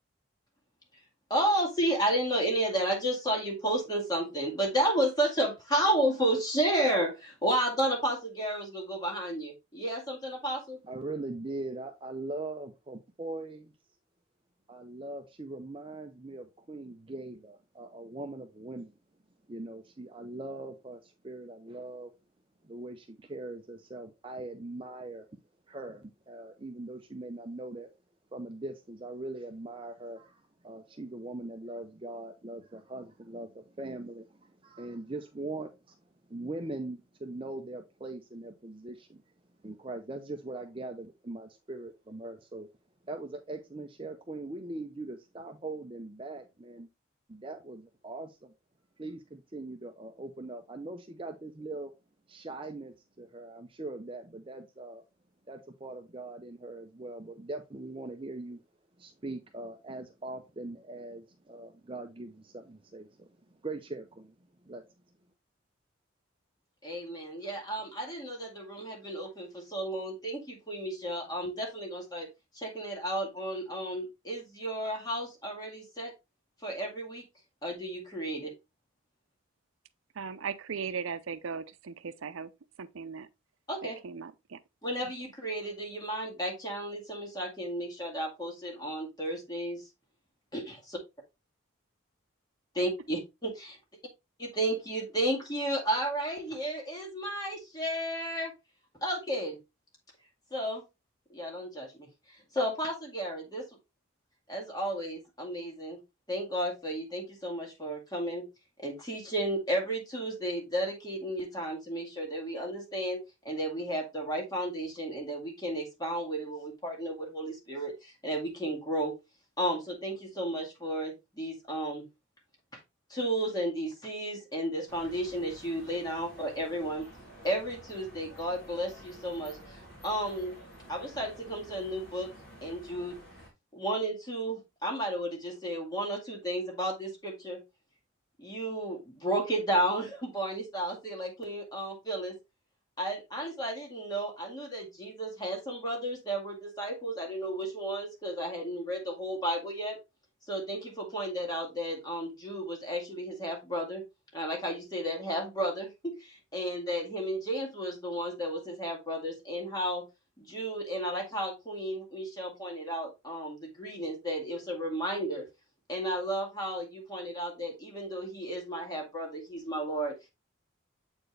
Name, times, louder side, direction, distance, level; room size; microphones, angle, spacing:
voice 1, 1.3-10.8 66.8-72.3 72.5-76.1 76.6-77.2 77.6-78.5 83.7-84.0 84.8-89.8 90.5-91.0 92.7-93.8 94.4-98.5 99.0-99.6 100.5-100.8 101.3-102.1 102.5-103.7 104.5-106.0 106.3-108.5 108.8-113.2 113.4-119.1 119.6-122.1 123.1-127.0 127.4-130.6 130.9-132.3 132.6-133.2 133.7-137.6 138.4-142.4 143.0-150.0 150.5-154.0 154.3-155.9 156.2-160.0 160.4-165.5 165.9-170.2, right 1 dB, 20° left, 2.1 m, -32 dB
voice 2, 10.8-13.7 14.7-18.9 19.5-22.1 22.6-25.4 25.7-27.9 28.3-36.0 36.3-39.2 39.6-42.7 43.0-46.9 47.3-48.5 49.0-51.9 52.3-55.0 55.5-58.6 59.0-64.3 64.6-64.8, right 2 dB, 25° right, 0.6 m, -41 dB
voice 3, 80.2-82.5 82.8-83.3 83.8-84.6, right 6 dB, 80° right, 0.5 m, -38 dB
sound 1, 124.9-133.5, equal, 50° left, 2.7 m, -51 dB
7.9 x 4.5 x 3.2 m
head